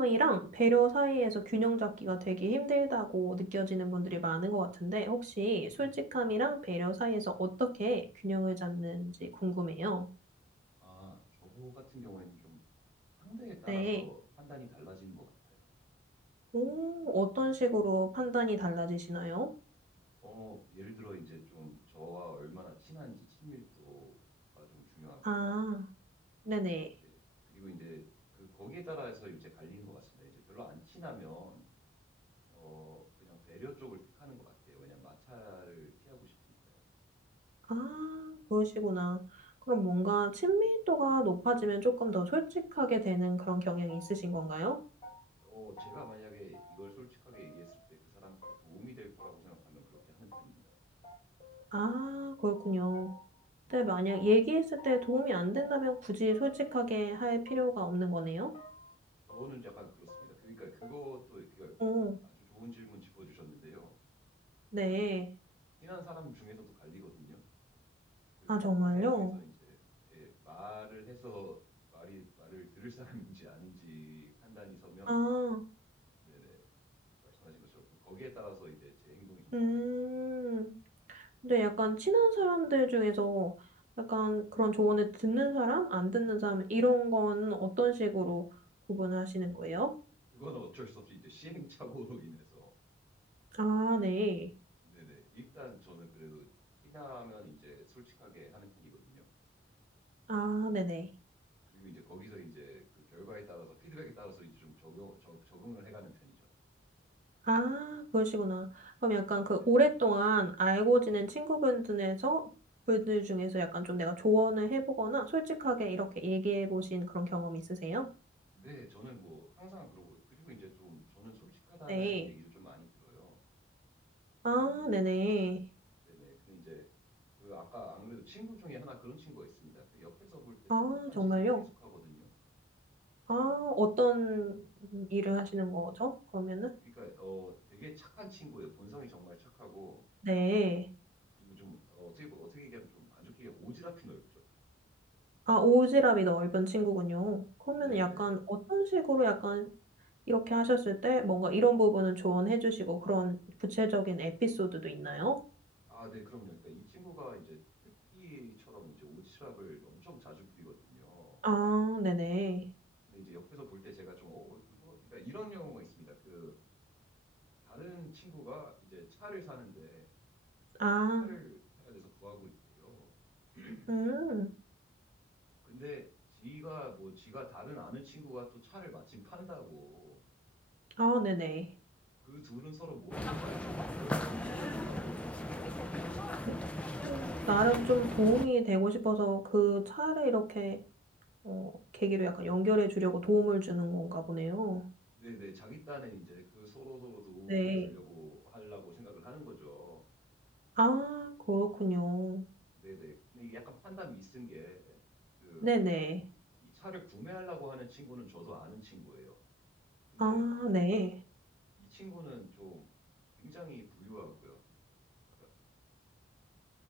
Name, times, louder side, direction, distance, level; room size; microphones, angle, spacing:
voice 1, 0.0-10.1 13.7-14.0 16.5-19.5 25.2-25.9 26.5-26.9 37.7-39.2 39.7-44.8 51.7-53.1 53.7-58.5 61.8-62.2 64.7-65.3 68.5-69.4 75.1-75.6 79.5-80.7 81.1-83.5 84.0-88.4 88.9-89.9 93.5-94.5 100.3-101.1 107.4-112.4 112.9-118.1 121.9-122.3 124.4-125.6 130.7-131.6 133.3-134.7 134.9-136.7 140.2-140.9 145.5-149.7 150.3-153.4 153.6-155.4 161.4-162.7 170.8-171.3 173.9-174.5 181.0-181.7 187.0-190.8 191.4-194.8 197.5-197.9 200.8-202.4 205.6-206.2 210.2-211.1, right 1 dB, 45° right, 0.9 m, -30 dB
voice 2, 10.8-12.6 13.2-15.6 20.2-24.2 24.6-25.5 27.0-27.2 27.5-28.0 28.4-31.7 32.5-36.3 45.4-48.4 48.6-50.6 53.7-54.0 59.3-61.7 62.2-63.9 64.8-65.0 65.8-67.4 68.4-69.8 70.1-71.6 71.9-75.2 76.2-76.6 77.2-79.8 90.3-92.7 94.8-96.5 96.8-99.2 101.7-106.3 109.3-109.7 111.1-111.2 118.5-123.4 126.0-126.9 127.4-130.6 131.1-132.3 136.8-140.0 141.4-144.4 147.7-148.4 155.9-157.6 158.1-161.4 163.1-166.5 167.6-170.1 171.2-173.1 173.5-173.9 175.6-180.2 182.2-186.4 195.2-200.0 202.7-205.0 205.4-205.7 206.6-209.4 210.1-210.4 211.8-212.8 213.4-214.6 215.4-215.5, equal, 10° right, 3.7 m, -50 dB
sound 1, 43.9-44.4 44.7-45.5 45.8-46.2 46.5-47.1 47.3-47.9 48.4-48.9 49.2-49.3 49.6-49.7 49.9-50.0 50.3-50.4 50.7-50.8 51.0-52.2 52.5-53.4 53.7-55.2 55.5-56.0 56.3-57.2 57.5-57.9 58.2-58.9 59.3-59.8 60.1-60.5 60.8-60.9, left 1 dB, 30° left, 1.4 m, -52 dB
sound 2, 183.1-188.5, left 1 dB, 5° left, 0.3 m, -38 dB
8.7 x 4.5 x 2.5 m
head